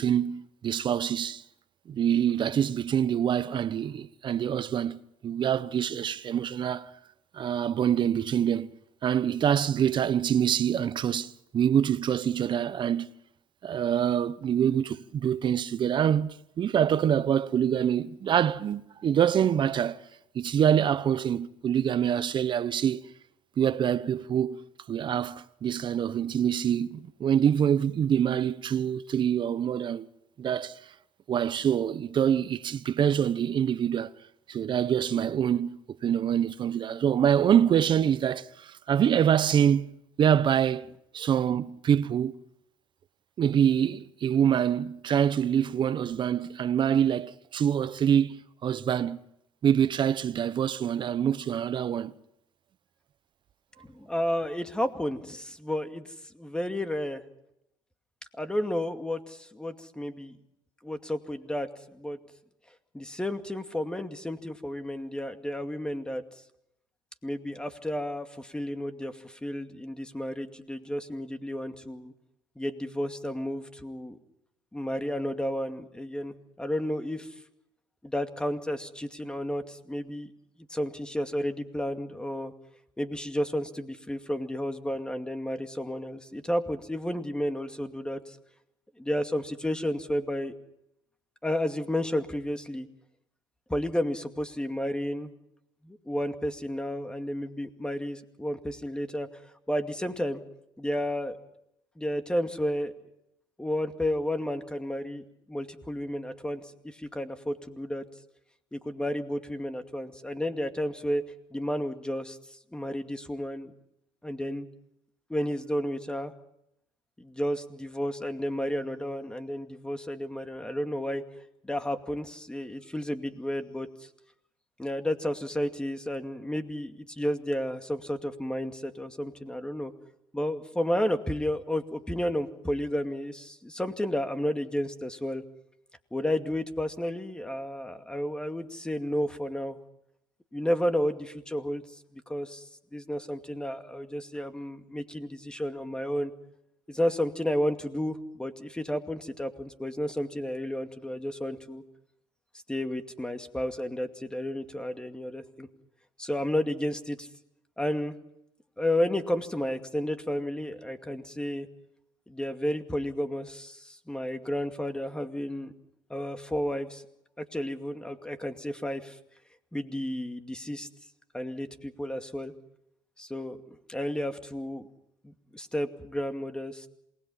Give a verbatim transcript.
between the spouses, the that is between the wife and the and the husband. We have this es- emotional uh, bonding between them, and it has greater intimacy and trust. We're able to trust each other, and uh, we're able to do things together. And if you are talking about polygamy, that it doesn't matter. It usually happens in polygamy as well. I will say whereby people will have this kind of intimacy when even if if they marry two, three, or more than that wife. So it all it depends on the individual. So that's just my own opinion when it comes to that. So my own question is that have you ever seen whereby some people, maybe a woman trying to leave one husband and marry like two or three husband, maybe try to divorce one and move to another one? Uh, it happens, but it's very rare. I don't know what's what's maybe what's up with that, but the same thing for men, the same thing for women. There, there are women that maybe after fulfilling what they have fulfilled in this marriage, they just immediately want to get divorced and move to marry another one again. I don't know if that counts as cheating or not. Maybe it's something she has already planned, or maybe she just wants to be free from the husband and then marry someone else. It happens. Even the men also do that. There are some situations whereby, uh, as you've mentioned previously, polygamy is supposed to be marrying one person now and then maybe marry one person later. But at the same time, there are there are times where one pair one man can marry multiple women at once if he can afford to do that. He could marry both women at once. And then there are times where the man would just marry this woman and then when he's done with her, just divorce and then marry another one and then divorce and then marry another. I don't know why that happens. It it feels a bit weird, but yeah, that's how society is, and maybe it's just their some sort of mindset or something. I don't know. But for my own opinion, op- opinion on polygamy is something that I'm not against as well. Would I do it personally? Uh, I, I would say no for now. You never know what the future holds because this is not something that I would just say I'm making decision on my own. It's not something I want to do, but if it happens, it happens. But it's not something I really want to do. I just want to stay with my spouse and that's it. I don't need to add any other thing. So I'm not against it. And uh, when it comes to my extended family, I can say they are very polygamous. My grandfather having uh, four wives, actually even I, I can say five with the deceased and late people as well. So I only have two step grandmothers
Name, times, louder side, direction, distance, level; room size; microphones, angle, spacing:
voice 1, 0.0-1.4 1.9-6.9 7.3-8.8 9.0-13.1 13.6-20.0 20.3-23.0 23.6-24.6 24.9-30.1 30.4-30.8 31.3-34.1 34.5-42.3 43.4-49.2 49.6-52.1, right 9 dB, 45° right, 1.0 m, -25 dB
voice 2, 53.9-56.1 56.3-57.2 58.3-60.4 60.8-62.2 62.9-66.2 67.2-72.1 72.6-74.2 74.7-77.3 78.0-80.3 80.7-82.5 83.0-88.4 89.0-90.5 91.4-92.9 93.7-95.3 95.8-99.4 99.7-100.4 100.8-101.4 102.0-102.9 103.6-108.0 108.7-111.2 111.5-113.7 114.2-114.7 115.3-116.3 117.2-121.2 121.6-124.1 124.8-129.9 130.3-135.4 136.1-139.8 140.5-146.3 146.9-151.8 152.7-155.7 156.2-157.3 157.8-158.2 158.8-161.7 162.3-165.7 166.1-167.0 167.4-169.2 169.7-170.9 171.3-172.5 173.2-173.6 173.9-174.8 175.2-176.9, equal, 10° left, 2.3 m, -32 dB
27.5 x 20.0 x 5.6 m
supercardioid pair, 85°, 11 cm